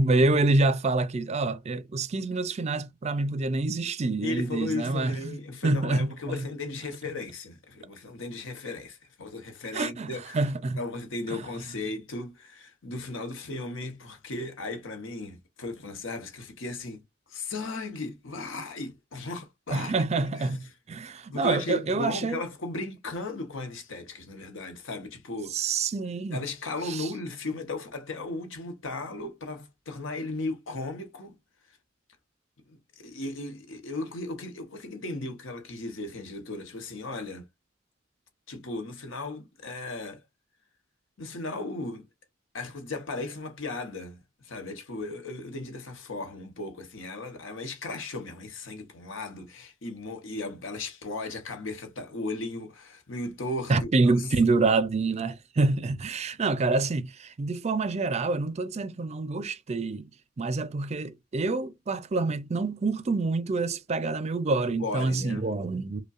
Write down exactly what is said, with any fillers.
Eu, ele já fala que, ó, é, os quinze minutos finais para mim podia nem existir, E ele ele falou diz, né? isso pra Mas mim. Eu falei, não, é porque você não tem desreferência. Eu falei, você não tem desreferência. Falta referência pra você entender o conceito do final do filme, porque aí pra mim foi um fanservice que eu fiquei assim, sangue, vai, vai. Porque eu não, achei eu, eu bom que achei, ela ficou brincando com as estéticas, na verdade, sabe? Tipo, ela sim, escalonou o filme até o, até o último talo pra tornar ele meio cômico. E, e- eu, eu, eu, eu consigo entender o que ela quis dizer, assim, a diretora. Tipo assim, olha, tipo, no final, é, no final, as coisas desaparecem uma piada, sabe? É tipo, eu, eu eu entendi dessa forma um pouco, assim, ela, ela escrachou mesmo, aí sangue pra um lado, e, mo- e a- ela explode, a cabeça, tá, o olhinho meio tá torto. pendu- Nossa, penduradinho, né? Não, cara, assim, de forma geral, eu não tô dizendo que eu não gostei, mas é porque eu, particularmente, não curto muito esse pegada meio gore. Então, gore, né? assim,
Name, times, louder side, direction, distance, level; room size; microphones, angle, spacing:
voice 1, 0.0-5.4 5.6-6.5 9.7-10.8 11.3-11.4 19.7-22.4 25.5-26.4 26.8-27.1 53.7-60.1 60.4-66.0, right 3 dB, 35° right, 0.4 m, -27 dB
voice 2, 4.2-10.4 10.8-19.9 20.4-20.6 21.3-25.6 26.3-31.4 31.7-31.8 32.7-37.5 38.5-40.3 41.2-42.1 42.5-54.3 64.7-65.5, left 2 dB, 85° left, 0.9 m, -36 dB
5.2 x 2.2 x 2.4 m
head